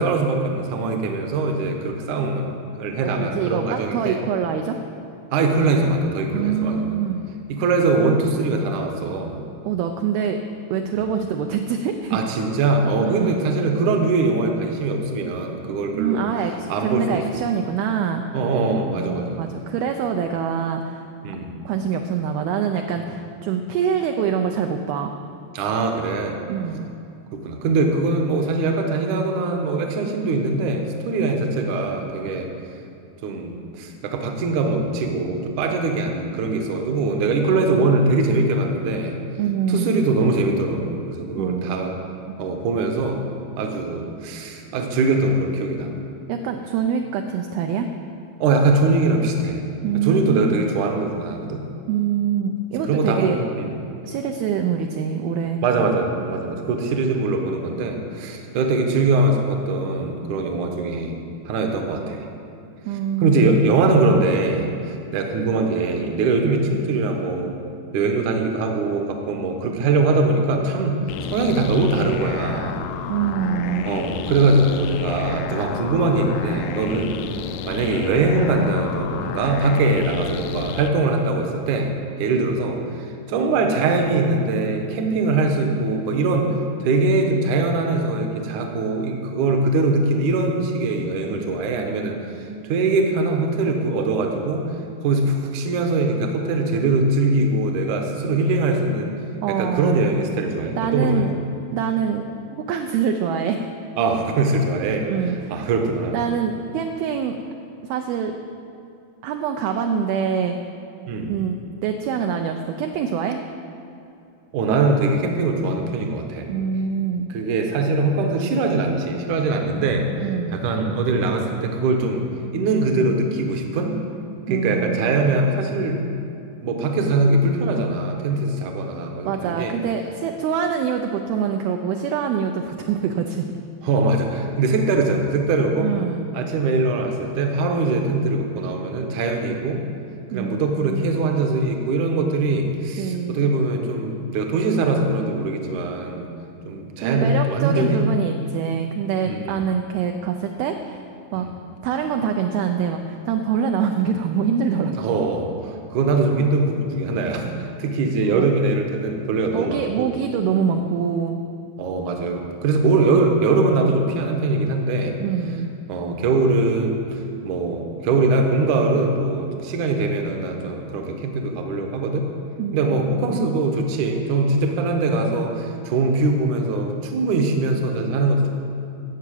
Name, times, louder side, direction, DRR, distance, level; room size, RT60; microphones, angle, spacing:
voice 1, 0.0-2.5 2.8-4.2 5.3-6.9 7.5-9.4 11.0-11.1 12.1-16.3 16.7-17.2 18.3-19.4 21.2-21.6 23.0-23.1 25.5-26.4 27.3-32.5 33.2-39.2 39.7-42.0 42.4-43.2 43.6-45.9 48.4-49.6 50.0-51.6 52.7-53.8 55.6-61.2 61.5-62.2 63.2-67.5 67.9-72.8 73.9-77.2 77.7-86.6 86.8-94.7 95.0-99.1 99.5-101.3 104.0-105.1 105.5-106.2 111.1-111.3 114.5-116.5 117.3-124.0 124.5-126.1 126.6-129.8 133.8-135.9 136.3-139.9 140.3-146.3 146.6-148.1 149.2-149.6 151.3-151.5 155.0-157.5 157.8-160.1 161.8-165.2 165.9-167.2 167.4-172.3 172.7-178.5, right 3 dB, 70° right, 3 dB, 1.9 m, -22 dB
voice 2, 3.0-4.8 6.3-7.2 9.6-10.4 10.7-12.2 13.0-13.4 15.9-18.2 18.9-21.1 21.7-25.1 26.5-26.9 39.4-40.0 41.4-41.8 46.3-47.9 49.8-50.6 51.9-53.4 54.0-55.6 62.9-63.6 73.1-73.9 99.4-100.0 100.8-101.3 101.7-102.2 102.7-103.7 105.1-105.4 106.1-107.4 107.8-108.4 109.2-110.6 111.3-113.4 116.5-117.3 120.2-120.6 124.5-125.4 129.3-133.5 135.8-136.3 140.3-141.1 143.0-143.5 147.0-151.0 151.3-151.5 151.8-155.1 157.2-157.7 158.2-158.5 159.5-161.4 165.2-165.7 172.6-173.5, right 7 dB, 85° right, 5 dB, 2.2 m, -25 dB
sound 1, 71.1-80.9, left 8 dB, 85° left, 2.4 m, -31 dB
14.0 x 6.9 x 8.5 m, 2.6 s
omnidirectional pair, 5.0 m